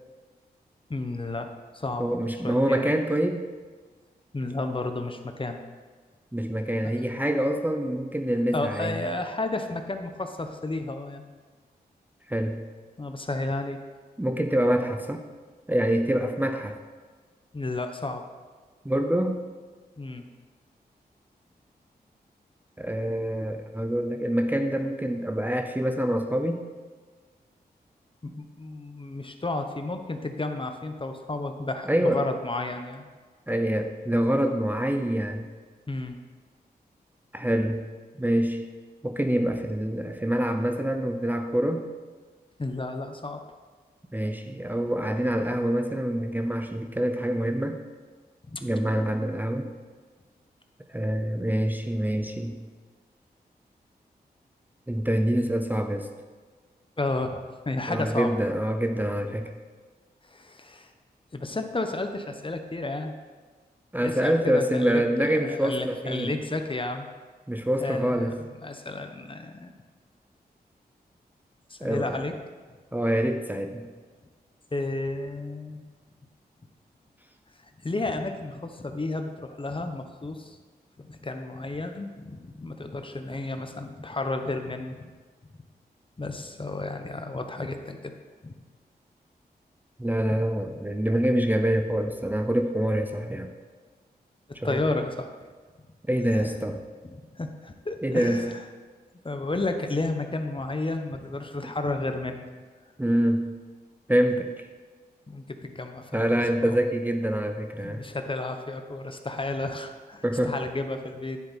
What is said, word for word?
مم، لا هو صعب، مش هو مكان. مكان طيب؟ لا برضه مش مكان. مش مكان، هي حاجة أصلا ممكن أو نلمسها عادي. آه، حاجة في مكان مخصص ليها آه، يعني. حلو. آه، بس هي يعني. ممكن تبقى متحف صح؟ يعني تبقى في متحف. لا صعب. برضه. مم. أه عاوز أقول لك المكان ده ممكن أبقى قاعد فيه مثلا مع أصحابي. م- مش تقعد فيه، ممكن تتجمع فيه انت واصحابك بح- بغرض أيوه. معين يعني. يعني لغرض معين. مم. حلو. ماشي. ممكن يبقى في ال- في ملعب مثلا وبنلعب كورة. لا لا صعب. ماشي، أو قاعدين على القهوة مثلا ونتجمع عشان نتكلم في حاجة مهمة. جمعنا عند القهوة. آه ماشي ماشي. أنت مديني سؤال صعب يا اسطى. اه هي حاجة اه جدا، صعبة. اه جدا على فكرة. بس انت ما سألتش أسئلة كتيرة يعني. أنا اسأل سألت كده، بس خليك دماغي مش واصلة خليك خليك فيه. ذكي يا عم. مش واصلة خالص. آه مثلا. آه، سهل اه. عليك. آه، يا ريت تساعدني. آه ليها أماكن خاصة بيها بتروح لها مخصوص في مكان معين. ما تقدرش إن هي مثلا تتحرك غير منه. بس هو يعني واضحة جدا كده. لا لا لا، دماغي مش جايباني خالص، أنا غلب حماري يا صاحبي يعني. مش عارف. الطيارة يا صاحبي. ايه ده يا اسطى؟ ايه ده يا اسطى؟ بقول لك ليها مكان معين ما تقدرش تتحرك غير منه. امم فهمتك. ممكن تتجمع فيها لا انت لا، انت واصحابك. ذكي جدا على فكرة. مش هتلعب فيها كورة، استحالة. استحالة تجيبها في البيت.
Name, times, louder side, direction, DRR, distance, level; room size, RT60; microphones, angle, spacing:
voice 1, 0.9-2.1 2.4-2.9 4.3-5.6 8.5-11.2 13.0-13.8 17.5-18.2 20.0-20.2 28.2-33.1 35.9-36.2 42.6-43.4 48.5-48.6 57.0-58.3 60.3-60.9 61.3-63.1 64.0-67.1 67.8-68.3 68.6-69.7 71.7-72.3 74.7-75.8 77.8-80.6 81.0-85.1 86.2-88.1 88.4-88.5 94.5-95.3 96.3-96.6 97.1-98.6 99.2-102.5 105.3-106.8 107.8-111.4, left 2 dB, 30° left, 6 dB, 1.0 m, -32 dB
voice 2, 2.0-3.5 6.3-9.0 12.3-12.6 14.2-15.2 15.7-16.8 18.8-19.5 22.8-26.6 31.9-32.2 33.5-35.5 37.3-37.8 38.2-38.6 39.0-41.8 44.1-47.8 48.6-49.7 50.9-52.6 54.9-56.1 57.9-59.5 63.9-66.3 67.5-68.4 71.8-72.2 72.9-73.9 90.0-93.5 94.7-94.8 96.1-96.8 98.0-98.4 103.0-103.5 104.1-104.5 106.1-108.0 110.2-110.5, right 1 dB, 10° right, 5 dB, 0.8 m, -26 dB
9.9 x 7.7 x 4.3 m, 1.4 s
cardioid pair, 45°, 17 cm